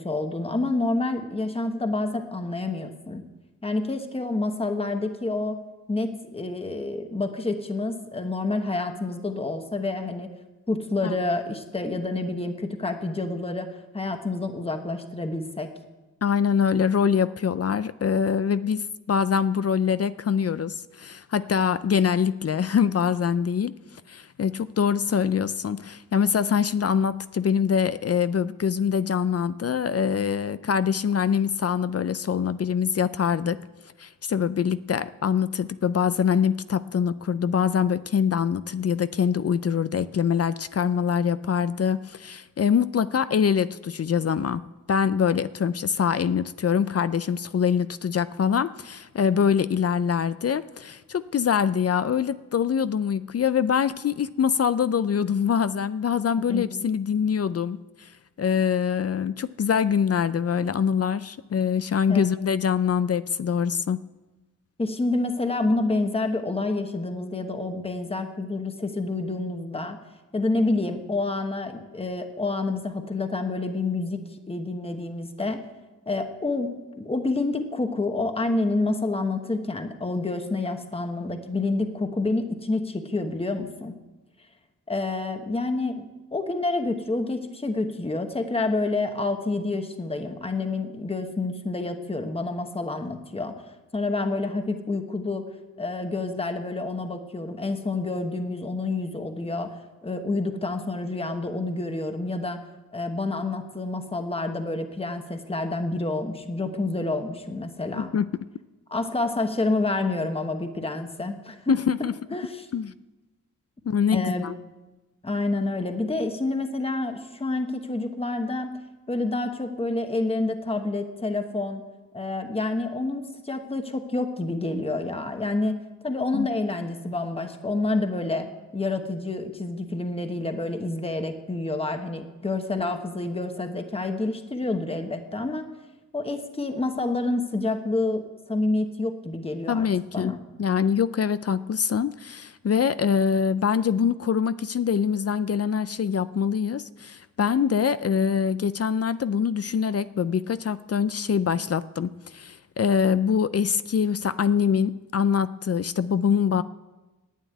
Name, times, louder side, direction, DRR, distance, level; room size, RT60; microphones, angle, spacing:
voice 1, 0.0-3.2 3.6-5.6 5.9-10.3 10.7-13.7 13.9-15.7 56.5-56.8 62.1-62.2 64.8-70.0 70.3-74.2 74.5-75.6 76.1-83.9 84.9-86.1 86.3-93.5 93.9-95.4 95.8-99.8 100.0-102.6 102.9-108.1 108.9-111.7 112.3-112.7 114.1-114.4 115.2-118.7 119.1-121.8 122.1-128.5 128.7-135.7 136.1-139.9 140.1-140.4, left 2 dB, 15° left, 6 dB, 1.1 m, -28 dB
voice 2, 16.2-23.7 24.1-33.6 34.0-44.6 44.9-58.1 58.4-64.0 108.0-108.3 111.7-112.1 112.7-112.9 113.9-114.5 126.3-126.5 139.7-140.3 140.6-156.6, left 7 dB, 45° left, 14 dB, 0.4 m, -24 dB
11.5 x 9.3 x 9.3 m, 1.1 s
wide cardioid pair, 150°, 33 cm